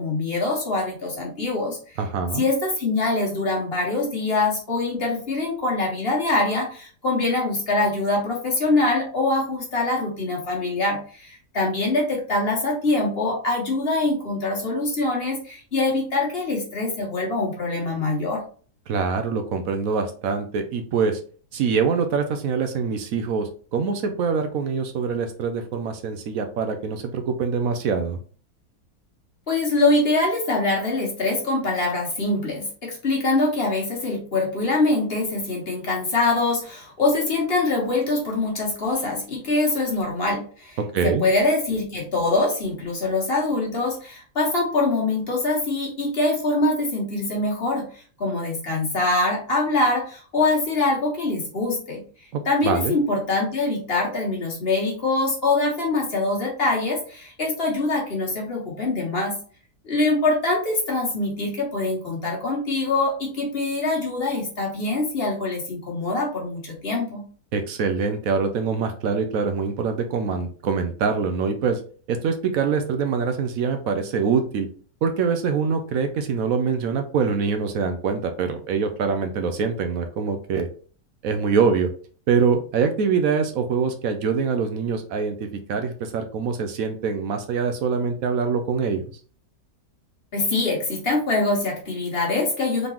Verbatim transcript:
como miedos o hábitos antiguos. Si Ajá. estas señales duran varios días o interfieren con la vida diaria, conviene buscar ayuda profesional o ajustar la rutina familiar. También detectarlas a tiempo ayuda a encontrar soluciones y a evitar que el estrés se vuelva un problema mayor. Claro, lo comprendo bastante. Y pues, si llevo a notar estas señales en mis hijos, ¿cómo se puede hablar con ellos sobre el estrés de forma sencilla para que no se preocupen demasiado? Pues lo ideal es hablar del estrés con palabras simples, explicando que a veces el cuerpo y la mente se sienten cansados o se sienten revueltos por muchas cosas y que eso es normal. Ok, Se puede decir que todos, incluso los adultos, pasan por momentos así y que hay formas de sentirse mejor, como descansar, hablar o hacer algo que les guste. o- También es vale. importante evitar términos médicos o dar demasiados detalles. Esto ayuda a que no se preocupen de más. Lo importante es transmitir que pueden contar contigo y que pedir ayuda está bien si algo les incomoda por mucho tiempo. Excelente, ahora lo tengo más claro y claro, es muy importante coman- comentarlo, ¿no? Y pues, esto de explicarle el estrés de manera sencilla me parece útil, porque a veces uno cree que si no lo menciona, pues los niños no se dan cuenta, pero ellos claramente lo sienten, ¿no? Es como que es muy obvio. Pero, ¿hay actividades o juegos que ayuden a los niños a identificar y expresar cómo se sienten más allá de solamente hablarlo con ellos? Pues sí, existen juegos y actividades que ayudan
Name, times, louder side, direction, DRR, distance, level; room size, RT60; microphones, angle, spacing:
voice 1, 0.0-2.0 2.3-18.4 29.5-52.0 52.4-59.4 59.8-67.2 90.3-92.9, left 2 dB, 40° left, -2 dB, 1.4 m, -24 dB
voice 2, 2.0-2.4 18.9-21.2 21.5-28.2 40.9-41.3 52.6-53.0 67.5-71.8 72.1-74.7 75.0-80.7 81.2-81.9 82.3-85.4 85.7-89.0, right 5 dB, 70° right, 7 dB, 1.0 m, -24 dB
3.8 x 3.6 x 2.9 m, 0.42 s
omnidirectional pair, 1.6 m